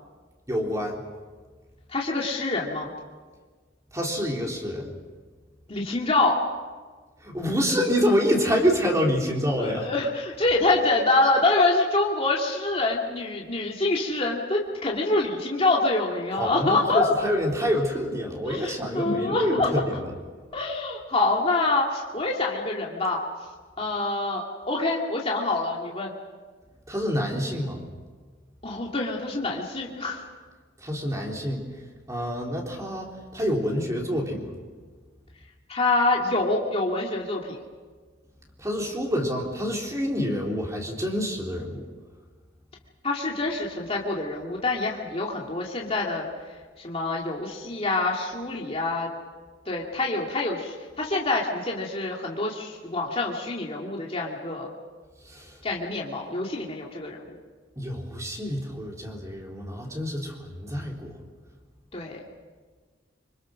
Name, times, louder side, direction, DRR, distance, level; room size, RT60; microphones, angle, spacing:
voice 1, 0.5-1.0 3.9-4.9 7.2-9.9 16.4-20.1 26.9-27.8 30.8-31.6 32.1-34.4 38.6-41.9 55.2-55.6 57.7-61.1, equal, 15° right, 0 dB, 3.5 m, -27 dB
voice 2, 1.9-2.9 5.7-6.4 9.6-17.1 18.4-19.7 20.5-23.2 23.8-26.1 28.6-30.2 35.7-37.6 43.0-46.3 46.8-49.1 49.7-54.7 55.6-57.3 61.9-62.2, left 2 dB, 30° left, -2 dB, 2.4 m, -26 dB
26.0 x 25.5 x 6.4 m, 1.5 s
head